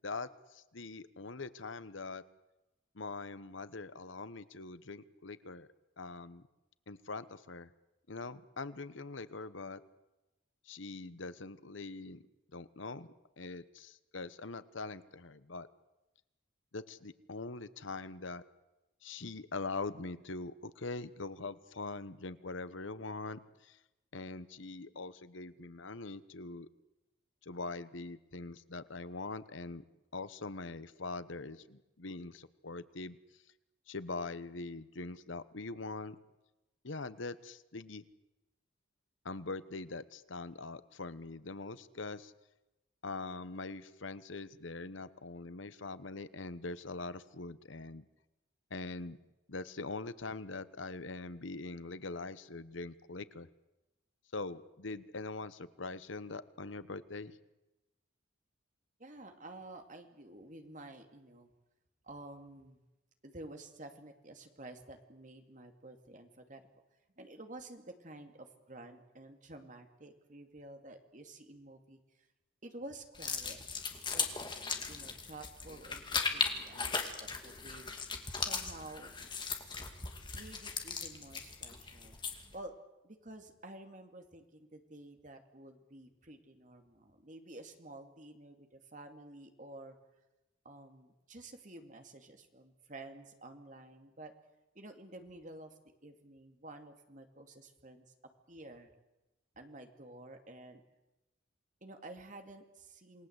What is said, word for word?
That's the only time that my mother allowed me to drink liquor um in front of her. You know, I'm drinking liquor, but she doesn't really don't know. It's because I'm not telling to her, but that's the only time that she allowed me to, okay, go have fun, drink whatever you want. And she also gave me money to to buy the things that I want. And also my father is being supportive. She buy the drinks that we want. Yeah, that's the um, birthday that stand out for me the most because um, my friends is there, not only my family, and there's a lot of food, and and that's the only time that I am being legalized to drink liquor. So, did anyone surprise you on that on your birthday? Yeah, uh, I do with my, you know, um, there was definitely a surprise that made my birthday unforgettable. And it wasn't the kind of grand and dramatic reveal that you see in movie. It was quiet, but you know, thoughtful and completely unexpected, which somehow made it even more special. Well, because I remember thinking the day that would be pretty normal. Maybe a small dinner with the family or um, just a few messages from friends online. But, you know, in the middle of the evening, one of my closest friends appeared at my door and, you know, I hadn't seen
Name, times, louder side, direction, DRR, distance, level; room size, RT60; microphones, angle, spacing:
voice 1, 0.0-2.2 2.9-5.7 6.0-6.4 6.9-7.7 8.1-9.8 10.7-12.2 12.5-13.1 13.4-15.7 16.7-18.4 19.0-23.8 24.1-26.7 27.4-29.8 30.1-33.2 33.9-36.2 36.8-38.0 39.2-42.3 43.0-48.0 48.7-49.2 49.5-53.5 54.3-57.3, left 3 dB, 75° left, 15 dB, 1.1 m, -43 dB
voice 2, 59.0-61.5 62.0-62.8 63.2-66.6 67.2-72.0 72.6-73.6 74.1-74.3 74.9-77.9 78.3-79.3 80.3-82.1 82.5-82.8 83.0-90.0 90.6-94.3 94.7-98.1 98.5-98.9 99.5-100.8 101.8-103.3, right 2 dB, 40° right, 6 dB, 2.5 m, -51 dB
sound 1, 73.1-82.5, left 5 dB, 25° left, 2.3 m, -38 dB
28.0 x 19.5 x 8.1 m, 1.0 s
head